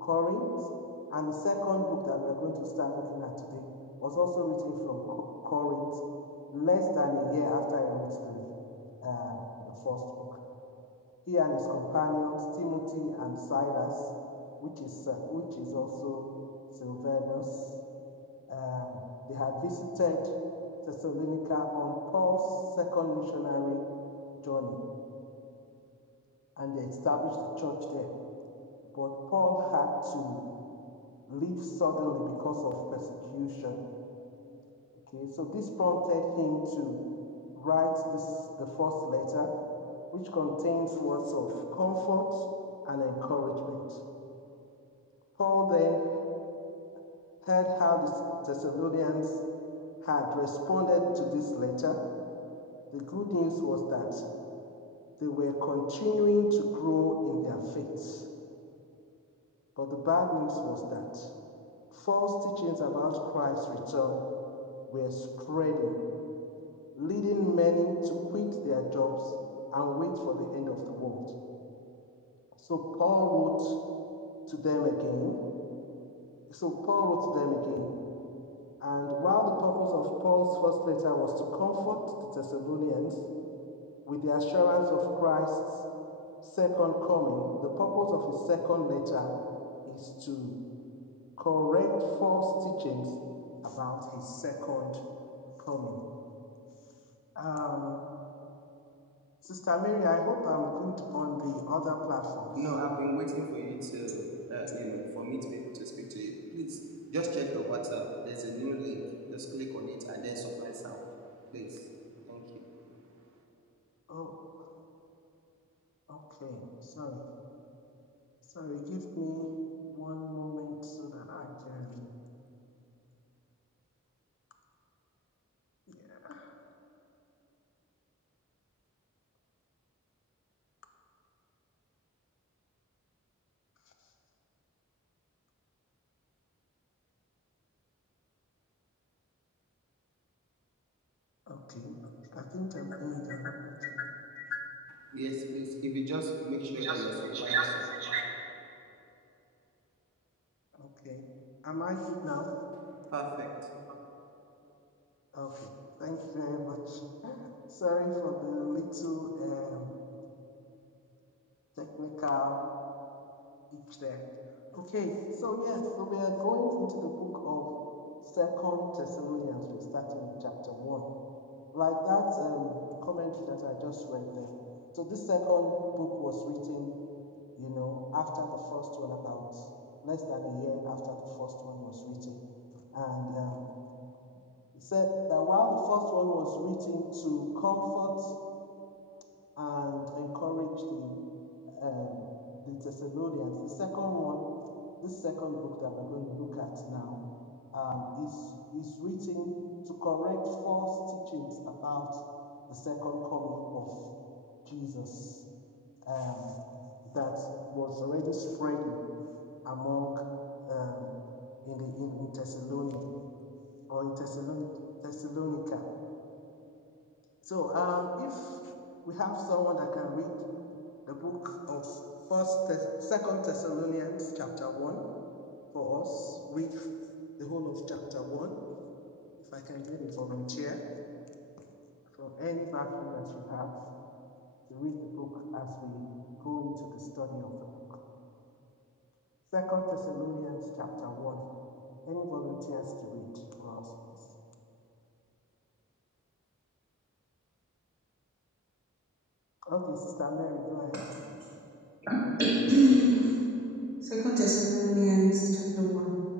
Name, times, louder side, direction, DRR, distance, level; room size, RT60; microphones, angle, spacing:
voice 1, 0.0-0.5 1.1-3.7 4.0-5.9 6.5-8.4 9.0-10.0 10.3-10.4 11.3-13.9 14.6-16.3 16.8-17.4 18.5-20.2 20.9-22.4 22.8-23.8 24.4-24.8 26.6-28.1 28.9-30.4 31.3-33.0 33.3-33.8 35.1-37.0 37.5-38.3 38.6-39.5 40.1-42.4 42.8-44.0 45.4-46.2 47.4-48.1 48.4-49.3 50.0-52.0 52.9-54.2 55.2-58.2 59.8-61.3 61.9-64.2 64.9-66.0 67.0-69.1 69.7-71.2 72.7-73.8 74.5-75.4 76.5-77.9 78.8-83.1 84.1-85.6 86.5-89.3 89.9-90.5 91.4-93.1 93.6-95.0 95.6-96.0 97.4-98.0 99.4-102.6 114.1-114.3 116.1-116.7 117.0-117.2 118.5-119.5 119.9-122.1 125.9-126.5 141.5-144.1 144.4-144.6 150.8-151.3 151.6-152.5 155.3-155.7 156.0-157.5 157.7-159.9 161.8-162.6 163.7-164.2 164.7-165.1 165.4-167.7 168.3-171.0 171.7-174.5 175.0-176.9 177.6-179.4 180.0-182.4 182.9-183.7 184.9-188.3 189.6-191.1 191.7-192.2 192.6-194.4 195.0-197.2 197.7-198.3 198.7-199.5 199.9-200.4 200.6-200.9 201.3-202.1 202.7-203.9 204.7-205.3 206.1-206.5 207.0-209.0 209.6-210.2 210.6-211.1 211.6-213.0 213.9-214.7 215.0-215.8 217.5-218.7 219.1-220.3 221.1-222.0 222.3-225.0 225.7-226.9 227.4-228.5 229.5-230.8 232.2-233.7 234.7-236.0 236.4-237.5 239.5-241.4 242.0-243.2 243.6-243.8 249.7-251.0 252.2-252.3, left 3 dB, 55° left, 6 dB, 0.5 m, -31 dB
voice 2, 102.6-106.8 107.1-109.0 109.3-111.0 111.5-111.9 112.3-112.4 145.1-148.3 153.1-153.5 153.9-154.0, right 2 dB, 65° right, 2 dB, 0.6 m, -35 dB
voice 3, 252.0-253.3 254.0-256.0, equal, 10° right, -10 dB, 0.9 m, -25 dB
6.7 x 3.3 x 5.6 m, 2.9 s
head